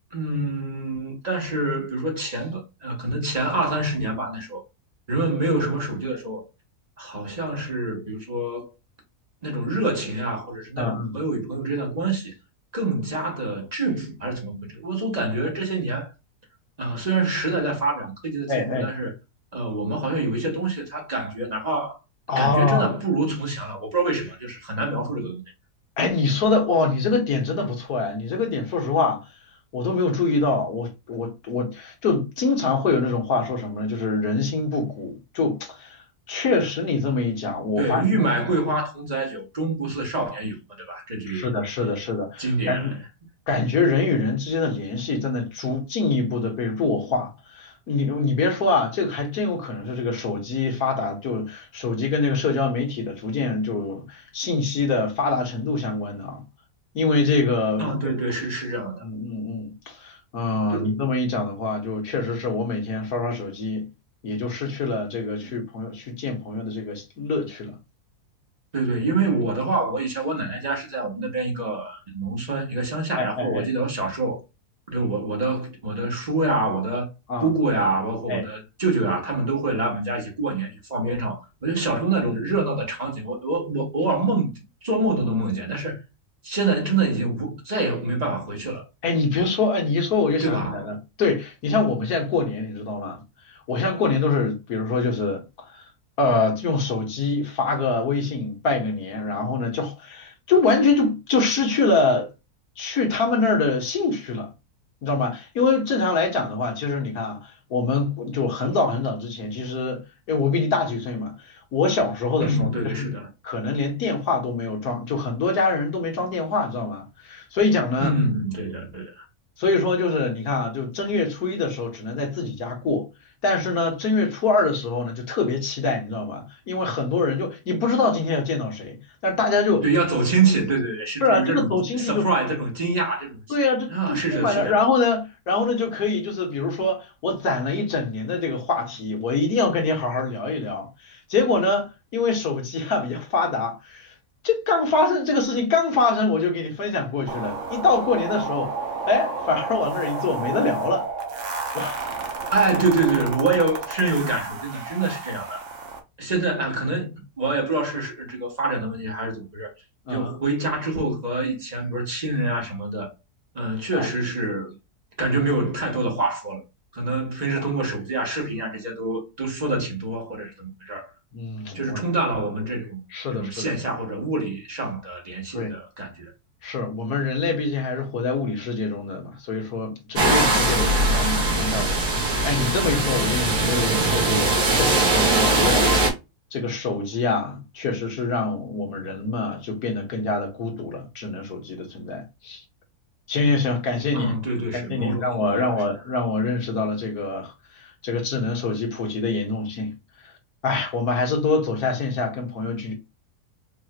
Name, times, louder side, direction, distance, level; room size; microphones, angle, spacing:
voice 1, 0.1-4.6 5.1-6.5 7.0-8.7 9.4-12.3 12.7-16.1 16.8-19.1 19.5-22.0 22.4-25.4 37.8-41.5 42.4-43.0 57.8-59.0 60.7-61.0 65.4-65.5 68.7-74.4 74.9-77.1 77.4-86.0 86.4-88.8 90.4-90.9 112.4-113.3 118.0-119.2 129.8-133.4 133.9-134.8 152.5-155.6 156.2-159.7 160.1-163.1 163.5-164.7 165.2-166.6 166.9-171.1 171.7-173.0 173.3-176.3 194.1-195.7, right 2 dB, 25° right, 1.5 m, -26 dB
voice 2, 10.8-11.2 18.5-18.9 22.3-22.9 26.0-29.2 29.7-36.0 36.3-38.3 41.3-42.9 43.5-56.4 57.0-58.1 59.0-63.9 64.2-67.8 73.2-73.7 77.3-77.5 78.3-78.5 89.0-93.2 93.5-95.8 96.2-102.3 102.8-104.5 105.0-110.0 110.3-113.2 113.4-118.1 119.6-123.1 123.4-129.8 131.2-132.3 133.5-144.1 144.4-148.7 149.1-151.1 151.7-152.1 160.1-160.3 163.9-164.1 167.6-167.7 171.3-172.0 173.1-173.8 175.5-175.7 176.6-185.9 186.5-192.6 193.3-194.3 194.7-200.0 200.6-202.9, left 3 dB, 70° left, 1.8 m, -24 dB
sound 1, 147.3-156.0, right 4 dB, 55° right, 1.2 m, -31 dB
sound 2, 180.2-186.1, right 2 dB, 85° right, 1.9 m, -21 dB
4.8 x 3.0 x 2.4 m
omnidirectional pair, 1.7 m